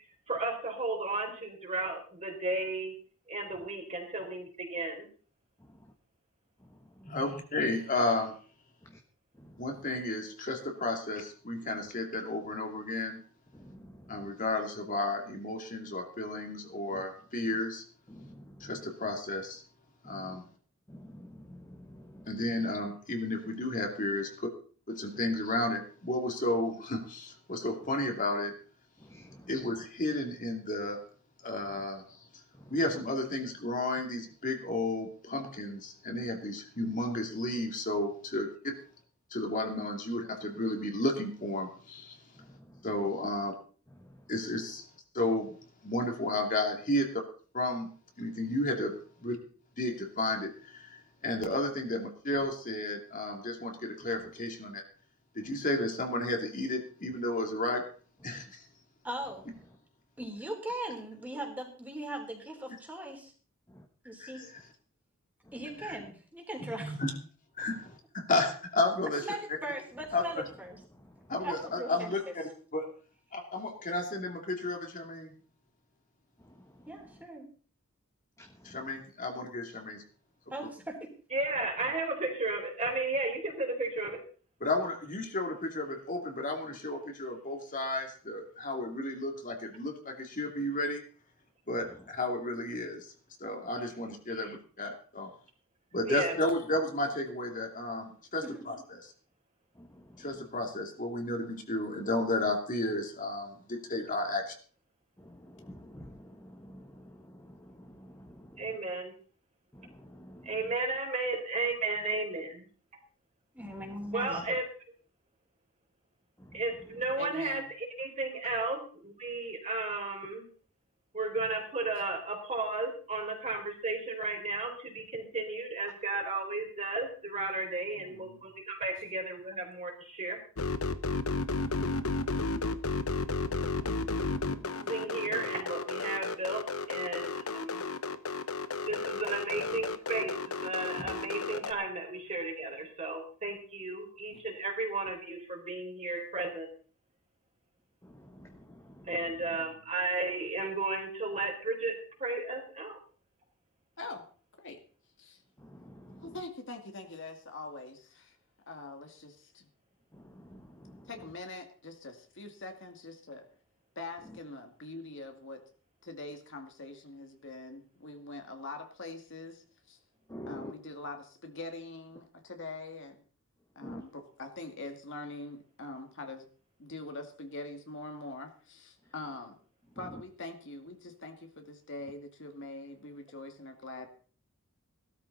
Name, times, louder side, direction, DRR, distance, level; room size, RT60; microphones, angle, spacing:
voice 1, 0.3-2.9 3.3-5.1 81.3-84.2 96.0-96.4 108.6-109.1 110.4-112.7 114.1-114.6 116.5-117.6 118.0-120.5 121.1-129.9 130.2-130.4 134.8-136.6 136.9-137.8 138.9-140.3 140.6-146.7 149.1-153.0, right 2 dB, 30° right, 3 dB, 4.1 m, -34 dB
voice 2, 7.0-8.3 9.6-13.2 14.1-17.8 18.6-19.6 20.0-20.4 22.3-24.5 24.9-28.5 29.5-31.0 31.4-32.2 32.7-38.8 39.3-42.2 42.8-43.5 44.3-44.9 45.1-45.6 45.8-47.2 47.5-47.9 48.2-48.9 49.2-49.4 49.8-54.8 55.3-57.8 58.2-58.6 64.2-64.3 66.6-67.1 67.6-69.2 70.1-70.4 71.3-72.2 72.7-72.8 73.3-75.3 78.6-80.0 84.6-91.0 91.7-93.1 93.4-95.3 95.9-98.7 100.2-104.5, left 2 dB, 40° left, 3 dB, 2.9 m, -32 dB
voice 3, 13.6-13.9 18.1-18.4 20.1-20.4 20.9-22.2 29.1-29.3 105.3-106.9 107.8-108.3 110.0-110.5 132.0-132.1 148.4-148.5 155.8-156.2 160.5-160.6 160.9-161.0 170.3-170.7 173.8-174.0, equal, 15° left, 3 dB, 1.4 m, -48 dB
voice 4, 59.0-59.5 60.2-63.3 64.0-64.4 65.5-67.0 69.2-70.8 71.4-72.3 76.9-77.5 80.5-81.0 98.4-98.6 113.5-114.4, right 1 dB, 10° right, 2 dB, 3.7 m, -39 dB
voice 5, 117.2-117.7 127.9-128.4 135.2-135.5 144.3-144.4 149.5-149.8 154.0-154.3 154.6-154.8 155.2-155.4 156.2-158.4 158.7-159.7 161.0-163.4 164.0-165.6 166.0-170.0 170.5-173.2 173.8-176.5 176.8-179.6 180.0-184.1, left 2 dB, 60° left, 5 dB, 2.3 m, -44 dB
sound 1, 130.6-141.7, left 3 dB, 85° left, 1.1 m, -33 dB
17.0 x 13.0 x 4.1 m, 0.41 s
head